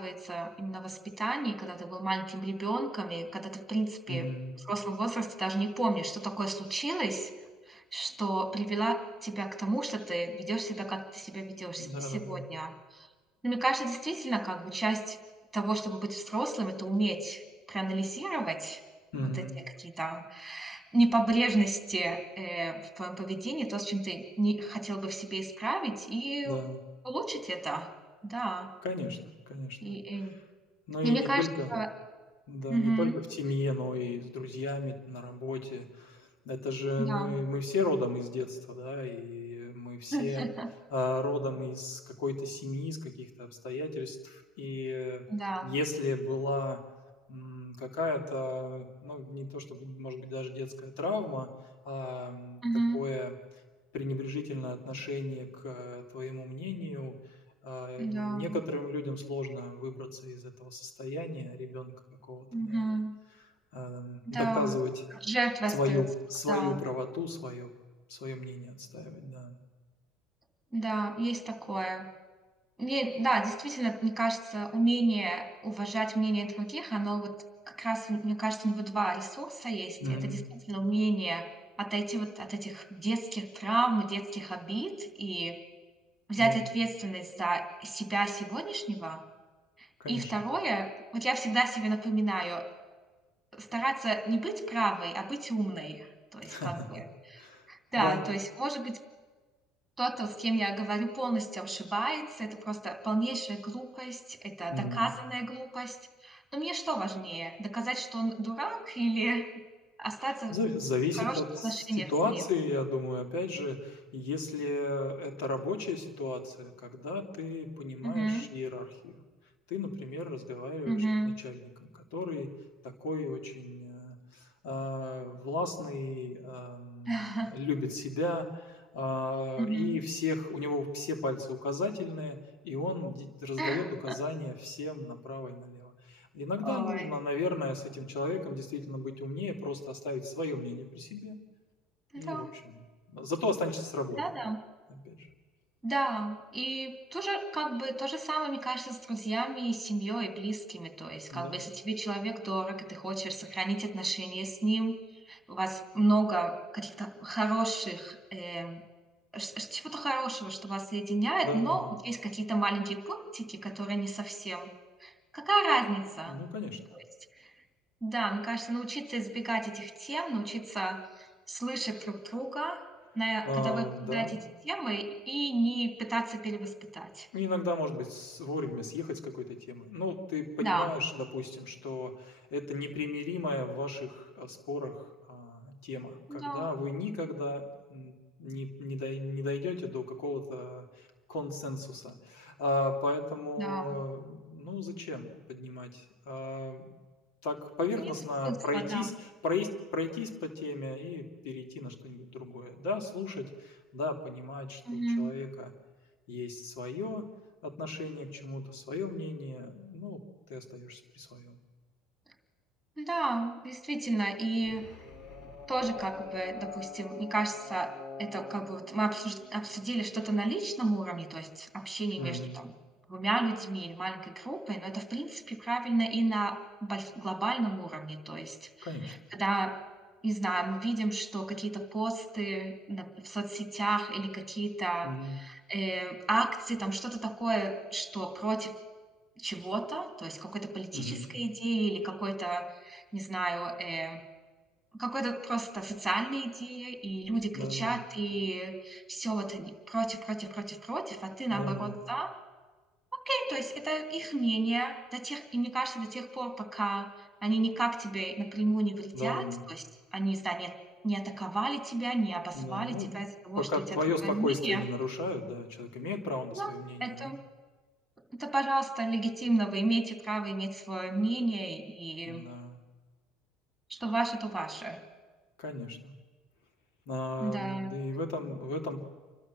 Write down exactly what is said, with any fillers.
именно воспитании, когда ты был маленьким ребенком, и когда ты, в принципе, в взрослом возрасте даже не помнишь, что такое случилось, что привела тебя к тому, что ты ведешь себя, как ты себя ведешь с Да-да-да. сегодня. И мне кажется, действительно, как бы часть того, чтобы быть взрослым- это уметь проанализировать вот эти Мгм. какие-то непоблежности, э, в твоем поведении, то, с чем ты не хотел бы в себе исправить, и Да. улучшить это. Да. Конечно, конечно. И и Но и и мне не только кажется да, не только в Мгм. семье, но и с друзьями, на работе. Это же мы Да. мы все родом из детства, да, и мы все, а, родом из какой-то семьи, из каких-то обстоятельств. И Да. если была, м, какая-то, ну, не то чтобы, может быть, даже детская травма, ам, Мгм. такое пренебрежительное отношение к твоему мнению, а, Да. некоторым людям сложно выбраться из этого состояния ребенка какого-то, да, и, Мгм. ам, Да, доказывать как жертвой свою остаются свою всегда. правоту, свое свое мнение отстаивать, да. Да, есть такое. Мне да, действительно, мне кажется, умение уважать мнение других, оно вот как раз, мне кажется, у него два ресурса есть. Это Мгм. действительно умение отойти вот от этих детских травм, детских обид и взять Да. ответственность за себя сегодняшнего. И Конечно. второе, вот я всегда себе напоминаю: стараться не быть правой, а быть умной. То есть как бы да, Да. то есть, может быть, кто-то, с кем я говорю, полностью ошибается. Это просто полнейшая глупость, это Мгм. доказанная глупость. Но мне что важнее: доказать, что он дурак, или остаться Зави в зависит хороших от отношениях с ним? ситуации, я думаю. Опять же, если это рабочая ситуация, когда ты понимаешь Мгм. иерархию. Ты, например, разговариваешь с Мгм. начальником, который такой очень, а, а, властный, ам, любит себя, а, и Мгм. всех у него все пальцы указательные, и он ди раздаёт указания всем направо и налево. Иногда Ой. нужно, наверное, с этим человеком действительно быть умнее, просто оставить своё мнение при себе и, в Да. общем, зато останешься с работой, Да-да. опять же. Да, и тоже, как бы, то же самое, мне кажется, с друзьями, и семьей, и близкими. То есть, как бы, Да. если тебе человек дорог, и ты хочешь сохранить отношения с ним, у вас много каких-то хороших, эм, ш чего-то хорошего, что вас соединяет, но Да-да-да. вот есть какие-то маленькие пунктики, которые не совсем. Какая разница? Ну, конечно. То есть, да, мне кажется, научиться избегать этих тем, научиться слышать друг друга, на когда вы А, обсуждаете да. эти темы, и не пытаться перевоспитать. Иногда, может быть, с вовремя съехать с какой-то темы. Ну, ты Да. понимаешь, допустим, что это непримиримая в ваших, а, спорах, а, тема, Да. когда вы никогда, м, не не дой не дойдёте до какого-то консенсуса. А, Да. поэтому, ну, зачем поднимать? А, так Нет поверхностно смысла, да. пройтись проесть пройтись по теме и перейти на что-нибудь другое. Да, слушать, да, понимать, что у Мгм. человека есть своё отношение к чему-то, своё мнение, ну, ты остаёшься при своём. Да, действительно. И тоже, как бы, допустим, мне кажется, это как бы вот мы обсуж обсудили что-то на личном уровне, то есть общение между, Мгм. там, двумя людьми или маленькой группой, но это, в принципе, правильно и на больш глобальном уровне. То есть, Конечно. когда, не знаю, мы видим, что какие-то посты на в соцсетях или какие-то, Мгм. э, акции, там что-то такое, что против чего-то, то есть какой-то Мгм. политической идеи или какой-то, не знаю, э, какой-то просто социальной идеи, и люди Да-да-да. кричат, и всё вот они против против против против, а ты, наоборот, Да-да-да. за. Окей, то есть это их мнение. До тех и мне кажется, до тех пор, пока они никак тебе напрямую не вредят, Да-да-да. то есть они, не знаю, не не атаковали тебя, не Да, обозвали тебя ну, из-за того, что пока у тя твоё другое спокойствие мнение. не нарушают, да, человек имеет право на Да, своё мнение, это ну это, пожалуйста, легитимно. Вы имеете право иметь свое мнение, и М-да. что ваше, то ваше. Конечно. А, Да. да и в этом в этом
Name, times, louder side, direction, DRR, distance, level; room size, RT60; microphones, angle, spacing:
voice 1, 0.0-4.3 4.6-7.3 7.7-13.1 13.4-15.2 15.5-17.4 17.7-18.8 19.2-19.5 19.8-26.6 27.0-27.9 28.2-28.7 29.8-30.4 31.0-31.9 32.7-33.1 37.0-37.4 40.1-40.7 45.3-45.7 52.6-53.0 58.0-58.6 62.5-63.2 64.3-64.7 65.1-66.0 66.5-66.8 70.7-72.1 72.8-77.3 77.7-80.4 80.7-81.5 81.8-85.6 86.3-89.2 89.8-92.7 93.5-96.1 96.3-97.0 97.3-99.0 100.0-106.0 106.2-109.5 110.0-110.6 111.2-112.4 118.0-118.5 120.9-121.4 127.1-127.5 129.6-130.0 133.6-134.2 136.6-137.1 142.1-142.5 144.2-144.6 145.8-155.0 155.3-158.8 159.3-164.7 165.0-166.4 166.9-167.0 168.0-172.9 173.2-174.4 174.6-177.3 180.6-180.9 186.3-186.7 193.6-194.0 198.0-198.1 198.4-199.1 204.9-205.4 213.0-214.8 215.7-217.9 218.2-222.7 223.1-229.8 230.2-238.7 239.4-244.2 245.0-252.3 253.1-257.1 257.4-259.8 260.1-260.8 261.0-263.7 264.2-264.8 266.5-266.7 267.0-267.4 268.3-272.4 273.9-275.0 277.4-277.9, right 2 dB, 5° right, 6 dB, 2.7 m, -32 dB
voice 2, 4.1-4.5 11.8-12.4 19.1-19.6 26.4-26.8 28.8-29.8 30.2-30.3 30.9-31.7 32.5-40.4 40.9-45.2 45.6-46.8 47.3-51.5 51.8-52.6 52.9-53.3 53.9-57.1 57.6-61.9 62.2-62.8 63.7-65.0 65.7-67.7 68.1-69.5 80.0-80.4 86.4-86.7 90.0-90.3 96.4-96.9 97.4-97.7 98.0-98.2 104.7-105.1 110.5-119.2 119.7-121.0 121.4-122.5 122.8-132.4 132.6-141.4 142.2-144.2 144.9-145.3 151.3-151.6 161.4-162.0 166.3-166.8 173.4-174.3 177.3-188.1 188.4-196.9 197.4-205.7 206.3-207.3 207.6-210.2 210.5-211.6 222.2-222.6 228.8-229.1 235.0-235.4 240.9-241.3 247.5-248.0 251.5-252.0 259.1-259.6 262.5-263.1 263.6-267.3 272.3-272.8 275.6-276.1 277.1-279.0, left 2 dB, 80° left, 6 dB, 2.9 m, -35 dB
sound 1, 214.6-220.1, left 4 dB, 50° left, 3.1 m, -45 dB
29.0 x 12.5 x 7.6 m, 1.3 s
supercardioid pair, 120°, 0 cm